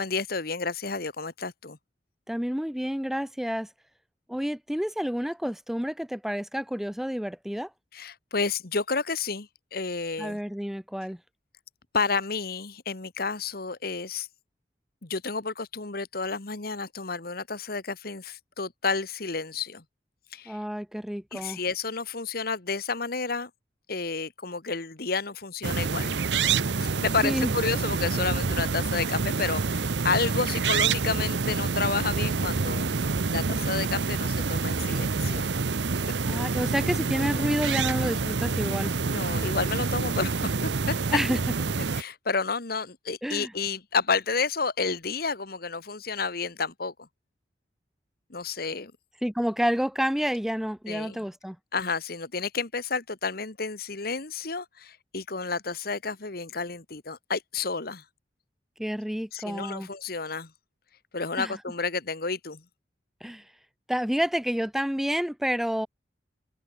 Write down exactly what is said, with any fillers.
Buen día, estoy bien, gracias a Dios. ¿Cómo estás tú? También muy bien, gracias. Oye, ¿tienes alguna costumbre que te parezca curiosa o divertida? Pues yo creo que sí. A Eh, ver, dime cuál. para mí, en mi caso, es, yo tengo por costumbre todas las mañanas tomarme una taza de café en s- total silencio. Ay, qué Y rico. si eso no funciona de esa manera, eh, como que el día no funciona igual. Me parece Sí, curioso porque es solamente una taza de café, pero algo psicológicamente no trabaja bien cuando la taza de café no se toma en silencio. ay, o sea que si tienes ruido ya no lo disfrutas igual. No, igual me lo tomo, pero Pero no, no, y y y aparte de eso, el día como que no funciona bien tampoco. No sé, Sí, como que algo cambia y ya no, ya no te sí. gustó. Ajá, sí, no, tienes que empezar totalmente en silencio y con la taza de café bien calientito. Ay, sola, Qué si no, no rico. funciona, pero es una costumbre que tengo, ¿y tú? Ta- Fíjate que yo también, pero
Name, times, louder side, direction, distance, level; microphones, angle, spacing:
voice 1, 0.0-1.8 7.9-10.4 11.9-14.3 15.0-19.8 20.3-20.6 21.3-23.5 23.9-26.2 26.8-32.9 33.3-35.5 39.1-40.9 42.0-47.1 48.3-48.9 50.9-51.2 51.7-58.0 59.3-60.5 61.1-62.6, left 4 dB, 55° left, 1.7 m, -31 dB
voice 2, 2.3-3.7 4.3-7.7 10.2-11.2 20.5-21.6 27.2-27.5 36.3-38.9 41.1-41.4 43.2-43.5 49.2-51.6 58.8-59.9 61.4-61.6 63.2-63.4 63.9-65.9, equal, ahead, 0.5 m, -29 dB
sound 1, 25.6-42.0, right 4 dB, 80° right, 0.8 m, -27 dB
head